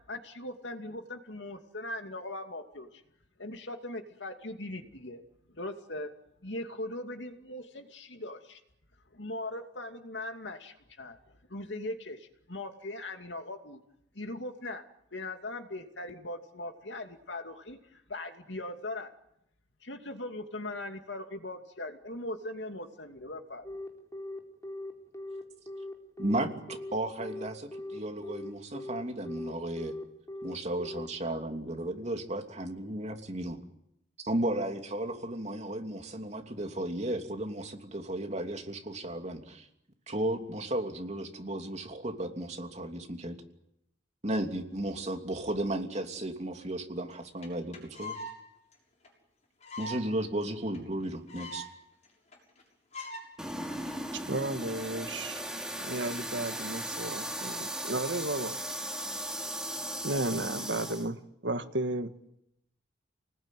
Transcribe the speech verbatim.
من چی گفتم دیروز؟ گفتم تو محسن امین آقا باید مافیا باشه. امروز شات مهدی فتحی رو دیدید دیگه، درسته؟ یک و دو بدیم. محسن چی داشت؟ معرف فهمید من مشکوکم، روز یکش مافیا امین آقا بود، دیرو گفت نه به نظرم بهترین باکس مافیا علی فروخی و علی بیازارن. چه اتفاقی افتاد من علی فروخی باکس کردیم؟ امروز محسن میاد محسن میره. بفرمایید. من آخرین لحظه تو دیالوگای محسن فهمیدم اون آقای مجتبی شاد شهروندی داره، ولی داشت باید همین میرفتی بیرون، چون با رأی چهار خود ما این آقای محسن اومد تو دفاعیه، خود محسن تو دفاعیه برگشت بهش گفت شهروند. تو مجتبی جون داشت تو بازی باشه خود بعد محسن رو تارگت میکرد، نه دی محسن با خود منی که از سیف مافیاش بودم حتما رأی داد به تو. محسن جون داشت بازی خوبی، برو بیرون. نکس چالش یعنی بعد من صحبت کنم. آره بابا نه نه بعد من وقتی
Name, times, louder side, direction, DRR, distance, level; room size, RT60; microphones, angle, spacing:
voice 1, 0.0-3.0 3.4-5.2 5.5-6.1 6.4-8.6 9.1-13.8 14.1-14.8 15.1-19.1 19.8-23.7, left 1 dB, 75° left, 5 dB, 2.6 m, -40 dB
Telephone, 23.6-31.1, left 1 dB, 20° left, 3.9 m, -40 dB
voice 2, 26.2-29.9 30.4-33.6 34.2-39.7 40.1-43.4 44.2-48.2 49.8-51.7, right 1 dB, 40° right, 4 dB, 3.0 m, -34 dB
sound 1, 47.1-47.2 47.4-47.5 47.7-48.4 48.7-48.8 49.0-49.1 49.6-50.1 50.4-50.5 50.7-50.8 51.0-51.7 52.0-52.1 52.3-52.6 52.9-53.3 53.9-54.2, equal, 40° left, 6.7 m, -41 dB
sound 2, 53.4-61.1, right 1 dB, 5° right, 2.9 m, -37 dB
voice 3, 54.1-55.5 55.8-58.6 60.0-62.1, right 2 dB, 80° right, 8 dB, 1.8 m, -33 dB
29.0 x 19.5 x 9.3 m, 0.81 s
head